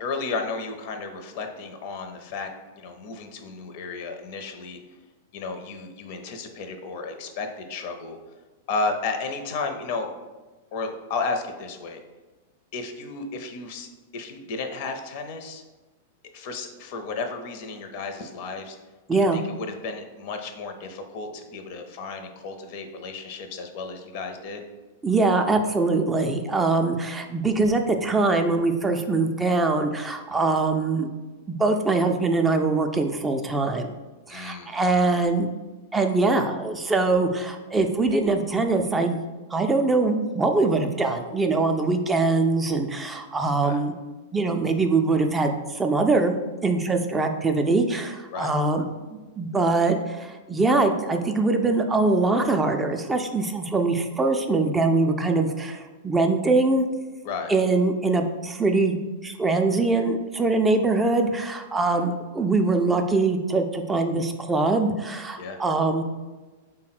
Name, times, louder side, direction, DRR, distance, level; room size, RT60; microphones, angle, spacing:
voice 1, 0.0-2.5 2.7-4.8 5.3-8.2 8.7-10.1 10.7-12.0 12.7-15.6 16.3-18.8 19.1-24.6 30.3-30.6 34.3-34.7 43.6-43.8 48.3-48.5 57.2-57.5 61.9-62.0 65.4-65.6, left 4 dB, 55° left, 6 dB, 0.5 m, -33 dB
voice 2, 25.0-31.1 31.5-33.9 34.3-35.5 35.9-39.2 39.5-43.9 44.3-48.8 49.4-56.9 57.5-66.0, right 3 dB, 15° right, 5 dB, 0.3 m, -23 dB
3.5 x 2.1 x 4.1 m, 1.2 s
hypercardioid pair, 110°, 0 cm